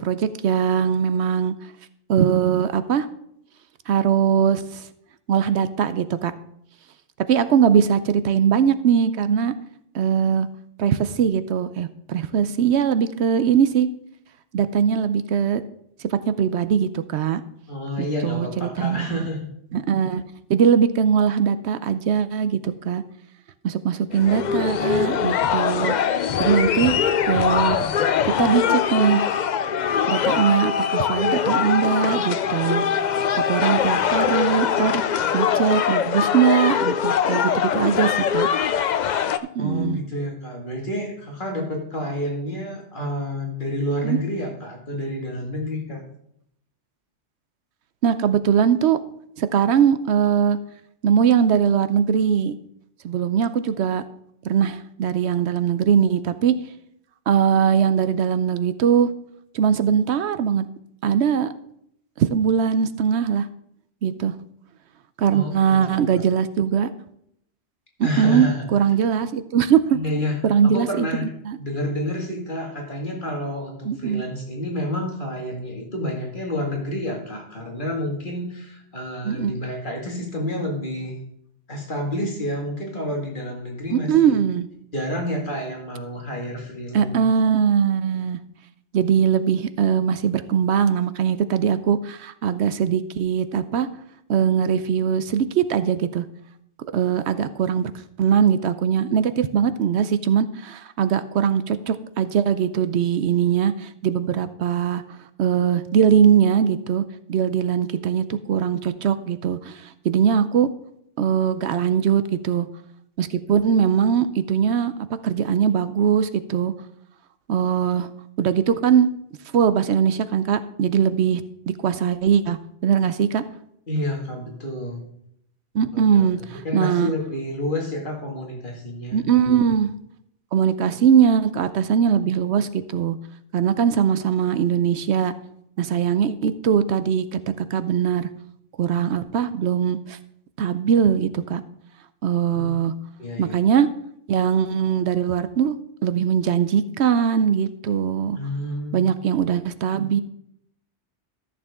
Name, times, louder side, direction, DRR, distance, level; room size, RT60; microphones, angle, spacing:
voice 1, 0.0-1.5 2.1-3.1 3.9-4.8 5.3-6.3 7.3-9.5 9.9-10.5 10.8-13.9 14.5-15.6 16.1-17.4 18.0-19.3 19.7-20.2 20.5-23.0 23.6-26.0 26.4-26.9 27.3-27.8 28.4-29.2 30.1-33.0 33.5-35.0 35.3-38.5 39.5-40.0 44.0-44.2 48.0-49.0 49.4-50.6 51.0-52.5 53.0-54.0 54.4-56.5 57.3-59.1 59.5-60.6 61.0-61.5 62.2-63.5 64.0-64.3 65.2-66.9 68.0-70.0 70.5-71.6 73.9-74.2 79.2-79.5 83.9-84.7 86.9-88.4 88.9-93.9 94.3-96.2 96.9-97.9 98.2-105.0 105.4-107.0 107.3-110.7 111.2-112.7 113.2-114.9 115.2-116.7 117.5-118.1 118.4-119.1 119.5-121.4 121.8-122.6 122.8-123.4 125.7-127.1 129.1-129.9 130.5-133.2 133.5-135.3 135.8-138.3 138.8-140.2 140.6-141.6 142.2-142.9 143.4-143.9 144.3-145.8 146.0-148.4 148.9-150.2, right 8 dB, 70° right, 12 dB, 0.8 m, -21 dB
voice 2, 17.7-19.4 39.6-46.0 65.3-66.2 68.0-68.7 69.9-71.2 71.6-81.2 81.7-84.4 84.9-87.2 123.9-125.0 125.9-126.2 126.5-129.2 142.6-142.7 143.2-143.6 148.3-149.1, left 1 dB, 45° left, 0 dB, 2.1 m, -29 dB
sound 1, 24.1-39.4, left 8 dB, 60° left, 0.4 m, -22 dB
13.5 x 6.8 x 3.5 m, 0.73 s
omnidirectional pair, 1.2 m